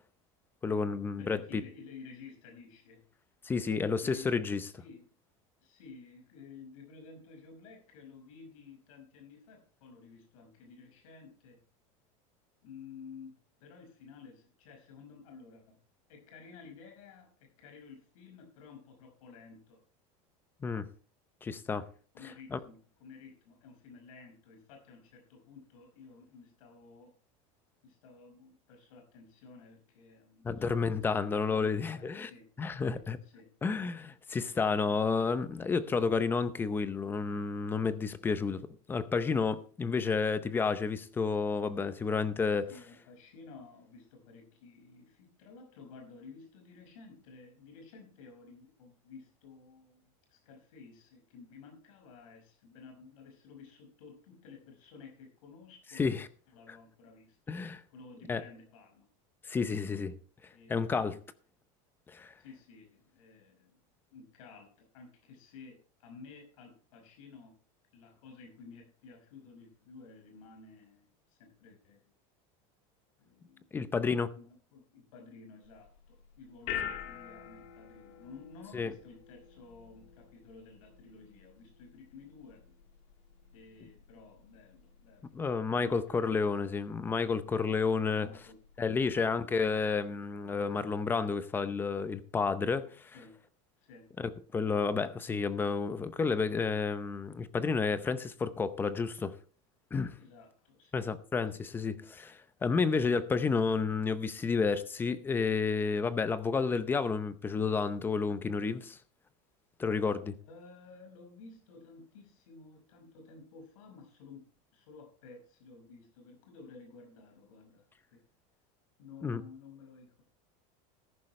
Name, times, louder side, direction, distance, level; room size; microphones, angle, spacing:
voice 1, 0.6-1.4 3.4-4.7 20.6-20.9 21.4-21.8 22.5-22.6 30.4-32.3 32.6-33.2 33.6-38.6 38.9-42.7 55.9-56.3 56.7-56.8 57.5-57.8 58.3-58.4 59.5-60.2 60.7-61.2 62.1-62.3 73.7-74.3 78.7-78.9 85.3-88.3 88.8-93.1 94.2-99.3 99.9-100.1 100.9-109.0 109.8-110.4 119.2-119.4, left 5 dB, 10° left, 0.6 m, -31 dB
voice 2, 1.2-3.1 4.0-4.3 4.8-5.1 5.6-11.6 12.6-15.8 16.1-19.8 22.1-27.2 27.8-32.5 32.8-33.5 42.7-56.1 56.5-57.4 57.9-59.1 60.5-61.0 62.4-63.8 64.1-67.6 67.9-72.1 73.2-74.0 74.4-82.7 83.5-86.0 87.5-89.1 93.1-93.4 93.8-94.1 100.2-101.1 101.5-101.6 110.4-117.9 118.1-118.2 119.0-120.2, left 4 dB, 80° left, 5.5 m, -53 dB
sound 1, 75.6-89.2, left 9 dB, 60° left, 2.3 m, -47 dB
14.0 x 11.0 x 3.2 m
supercardioid pair, 170°, 18 cm